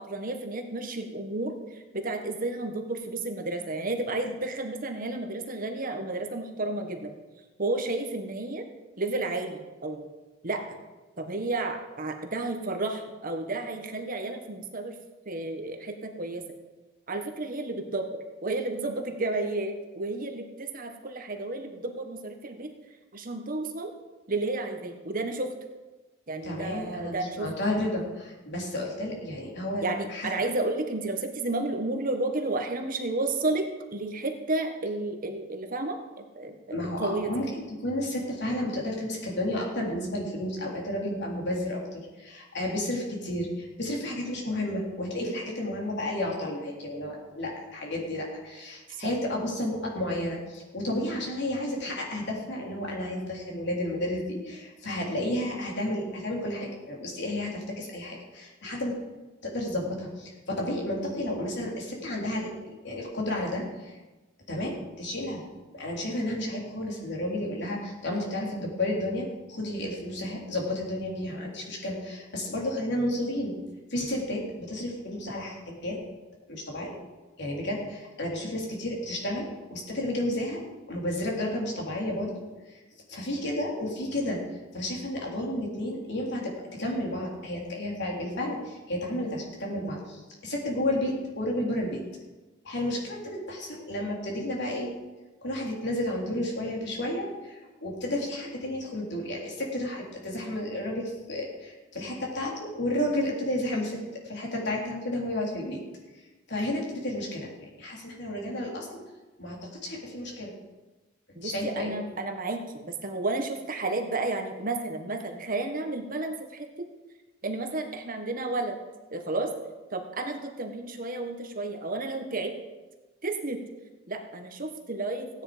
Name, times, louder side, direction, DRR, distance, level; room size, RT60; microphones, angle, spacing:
voice 1, 0.0-7.1 7.6-8.6 9.0-10.1 10.4-10.6 11.2-15.0 15.2-16.4 17.1-18.1 18.4-22.7 23.1-23.9 24.3-25.5 26.3-27.5 29.8-37.3 48.9-49.1 111.3-116.9 117.4-118.8 119.1-119.5 119.9-122.5 123.2-123.6 124.1-125.3, right 2 dB, 45° right, 4 dB, 1.5 m, -32 dB
voice 2, 26.4-30.3 36.7-58.9 59.4-64.0 64.5-65.4 65.7-73.5 73.9-76.0 76.5-77.0 77.4-80.6 80.9-82.3 82.7-82.8 83.1-84.4 84.7-92.0 92.6-94.9 95.4-104.0 104.2-105.8 106.5-108.9 109.4-110.5 111.3-112.0, left 1 dB, 60° left, -1 dB, 3.6 m, -32 dB
16.0 x 10.0 x 5.2 m, 1.2 s
head